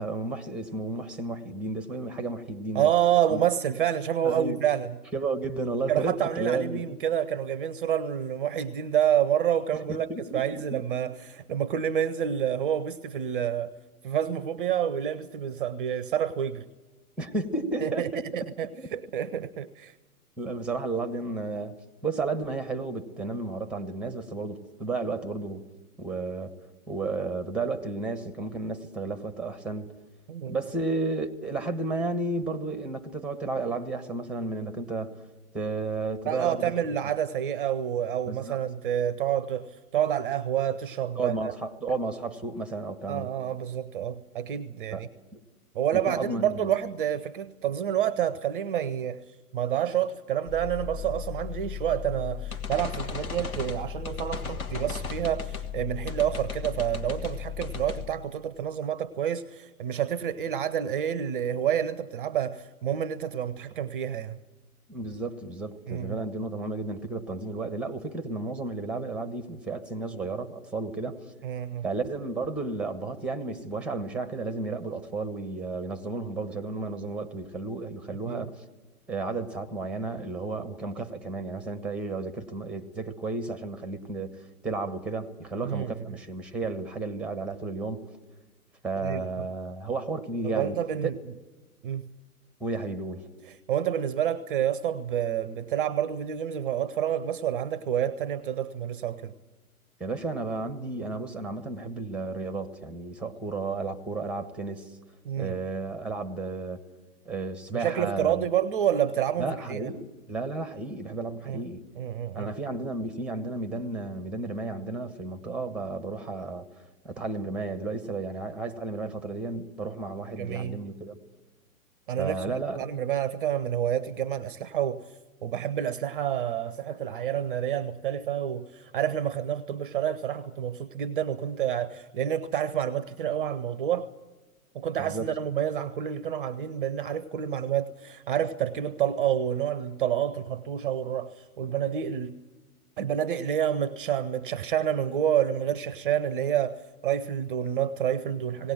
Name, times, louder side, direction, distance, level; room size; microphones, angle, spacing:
voice 1, 0.0-2.9 3.3-3.4 4.2-4.6 5.1-6.9 10.1-10.9 17.2-18.5 18.8-18.9 20.4-25.6 26.0-26.5 26.9-29.9 30.5-35.1 35.5-36.8 38.3-38.6 41.1-43.3 44.9-45.0 45.3-45.4 45.9-46.7 64.9-71.2 71.8-78.6 79.1-88.1 88.8-90.8 91.0-91.1 92.6-93.2 100.0-104.9 105.4-106.8 107.2-108.5 109.4-111.8 112.3-116.7 117.0-121.1 122.2-122.8 135.0-135.3, right 3 dB, 5° right, 1.3 m, -33 dB
voice 2, 2.7-5.0 5.9-13.7 14.0-16.7 17.8-18.1 18.3-19.9 30.3-30.6 36.3-41.5 43.1-45.1 45.7-64.4 65.9-66.3 71.4-71.9 78.3-78.5 85.6-86.0 89.0-89.5 90.4-91.1 91.8-92.1 93.7-99.3 105.2-105.6 107.7-109.9 111.5-111.6 112.0-112.5 120.4-120.8 122.1-125.1 125.4-134.1 134.7-142.4 143.0-148.7, right 10 dB, 35° right, 0.8 m, -28 dB
sound 1, 50.5-58.1, left 10 dB, 40° left, 7.9 m, -37 dB
sound 2, 52.5-55.7 56.1-57.4 57.6-58.0, left 3 dB, 70° left, 2.1 m, -38 dB
19.0 x 18.0 x 9.1 m
figure-of-eight pair, 115°, 44 cm